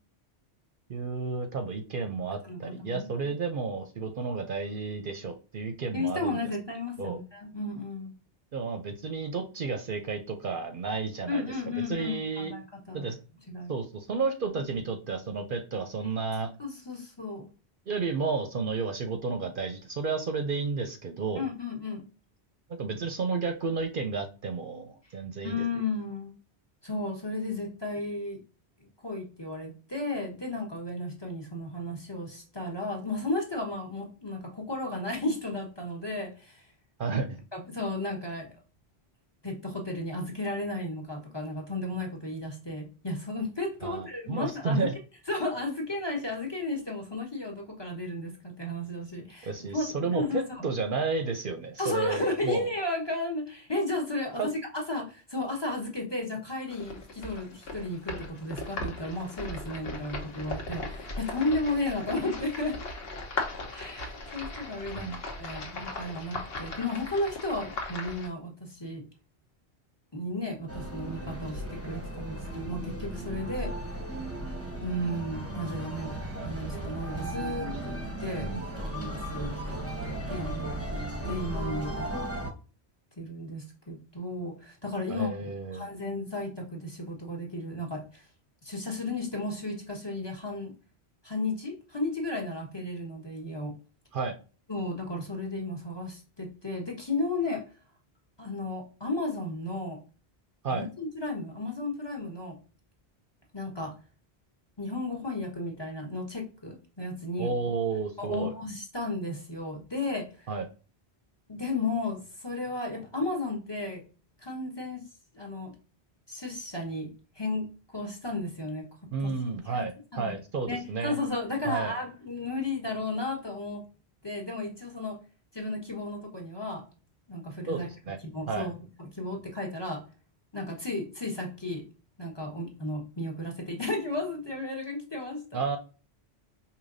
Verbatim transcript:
いう多分意見もあったり、いや、それでも仕事の方が大事でしょっていう意見もあいう人もね、るんですけ絶対いますよね。ど、うんうん。でもまあ別にどっちが正解とかないじゃうんうんないですか。別うんうん。考えに、方のだって、違い。そうそう、その人たちにとってはそのペットはそんなそうそうそよりも、その要は仕事の方が大事で、それはそれでいいんですけう。うんど、うんなんか別にその逆の意見があっても全然いいですよ。うん。うん。そう、それで絶対来いって言われて、で、なんか上の人にその話をしたら、まあその人がまあもう、なんか心がない人だったので、はい。あそう、なんか、ペットホテルに預けられないのかとか、なんかとんでもないこと言い出して、いや、そのペットホテああ、ル、まもうず預け、それ、そう、預けないし、預けるにしてもその費用どこから出るんですかって話だし、私、ほん、それもうペッそうそうそう。トじゃないですよね。あ、そそれ、う、意味もわかんない。え、じゃあそれ、う、か、私が朝、そう、朝預けて、じゃあ帰りに引き取る、引き取りに行くってことですかって言ったら、まあそうですね、みたいなこと言われて、え、とんでもねえなと思って。そういう人が上なので、みたいななって、まあ他の人はもうみんな私にね、私の味方をしてくれてたんですけど、まあ結局それで、うーん、あ、じゃあやめ、やめるしかないですって言って、いいですって言って、で、今にってるんですけど、だから今も完え全在宅で仕事ができる、なんか出社するにしても週いちか週にで半、半日半日ぐらいなら開けれるので家を。ー、はい。そう、だからそれで今探してて、で、昨日ね、あの、アマゾンの、アマはい。ゾンプライム、アマゾンプライムの、なんか、日本語翻訳みたいなのチェックのやつにおー、すごい。応募したんですよ。で、はい。でも、それは、やっぱアマゾンって完全し、あの、出社に変更したんですよね。今年うん、はい。はい。そうですね、そうそうね。そう。だから、はい。あ、無理だろうなと思って、でも一応その自分の希望のとこには、なんかフルそうですね。在宅希望、はい。そう、希望って書いたら、なんかつい、ついさっき、なんかお、あの、見送らせていただきますっていうメールが来てました。あ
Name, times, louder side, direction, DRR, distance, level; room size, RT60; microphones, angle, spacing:
voice 1, 0.9-6.4 7.0-7.2 8.5-12.5 12.9-13.2 13.7-16.5 17.9-21.5 22.8-25.6 37.0-37.4 43.8-44.9 49.4-52.7 54.4-54.5 64.9-65.2 78.4-78.7 85.1-85.9 94.1-94.3 100.6-100.9 107.4-108.5 110.5-110.7 119.1-121.2 121.6-121.9 127.7-128.2 128.5-128.7 135.5-135.8, right 4 dB, 60° right, 6 dB, 0.7 m, -32 dB
voice 2, 2.4-3.1 5.9-8.1 11.3-13.1 13.5-13.7 16.6-17.5 21.3-22.0 25.4-26.3 26.8-28.4 29.0-36.6 37.5-38.5 39.4-44.9 45.3-50.6 51.8-62.8 63.7-69.0 70.1-73.7 74.8-76.1 76.4-78.5 78.9-80.7 81.2-82.1 83.2-88.2 88.6-90.7 91.2-93.7 94.7-97.6 98.4-100.0 100.7-102.6 103.5-103.9 104.8-107.5 108.2-110.5 111.5-114.0 114.4-115.0 115.3-115.7 116.3-117.1 117.3-117.7 117.9-118.9 119.2-119.3 119.7-119.8 120.1-120.3 120.7-123.8 124.2-125.2 125.5-126.8 127.3-127.9 128.2-130.0 130.5-131.8 132.2-135.6, left 2 dB, 25° left, 0 dB, 1.1 m, -34 dB
sound 1, 56.7-68.3, left 2 dB, 65° left, 1.2 m, -38 dB
sound 2, 70.7-82.5, right 1 dB, 15° right, 0.9 m, -36 dB
4.9 x 2.8 x 2.5 m, 0.34 s
omnidirectional pair, 1.1 m